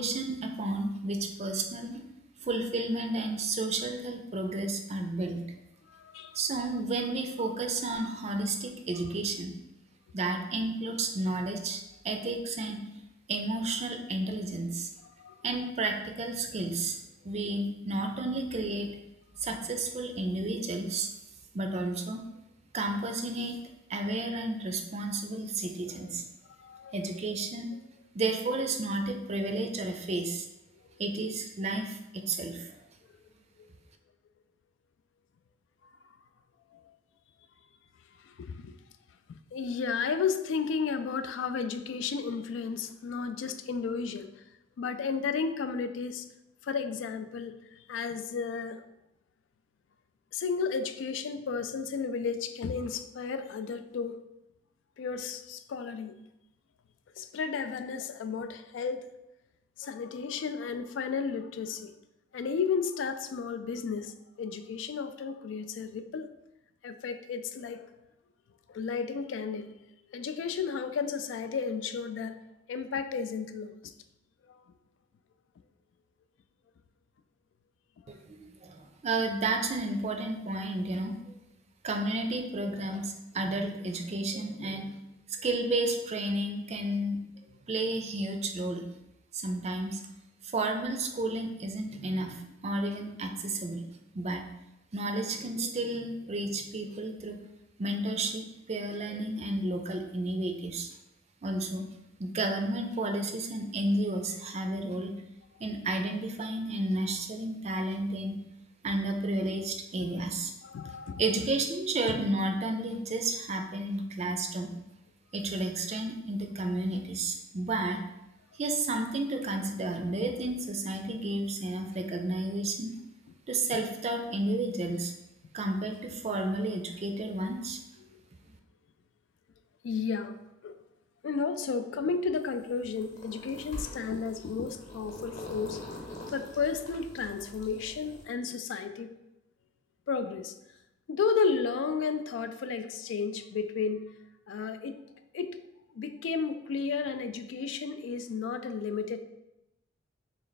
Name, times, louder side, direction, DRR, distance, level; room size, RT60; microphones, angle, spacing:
voice 1, 0.0-2.0 2.4-5.4 6.3-9.6 10.1-12.8 13.3-14.9 15.4-17.0 17.2-18.9 19.4-21.1 21.5-22.2 22.7-23.6 23.9-26.2 26.9-27.7 28.1-30.5 31.0-32.8 78.1-81.2 81.8-84.9 85.3-87.2 87.7-88.9 89.3-90.0 90.4-93.9 94.1-94.5 94.9-97.4 97.8-100.9 101.4-101.9 102.2-105.2 105.6-108.4 108.8-110.5 111.2-114.7 115.3-118.0 118.5-122.9 123.5-125.1 125.5-127.8, right 2 dB, 35° right, 5 dB, 0.4 m, -32 dB
voice 2, 5.9-6.4 15.2-15.4 26.6-27.0 36.7-36.8 38.2-38.8 39.5-44.3 44.8-46.2 46.6-48.8 50.3-54.2 55.0-56.1 57.2-59.1 59.8-61.9 62.3-66.3 66.8-67.9 68.7-69.7 70.1-72.4 72.7-73.9 74.4-74.6 110.0-110.1 110.6-111.2 112.1-112.2 129.8-130.4 130.6-130.8 131.2-135.8 136.3-139.1 140.1-140.5 141.1-144.0 144.5-145.0 145.3-145.6 145.9-149.2, left 5 dB, 85° left, 10 dB, 0.3 m, -33 dB
sound 1, 132.3-138.2, left 1 dB, 40° left, 0.9 m, -44 dB
3.2 x 3.2 x 3.9 m, 0.91 s
head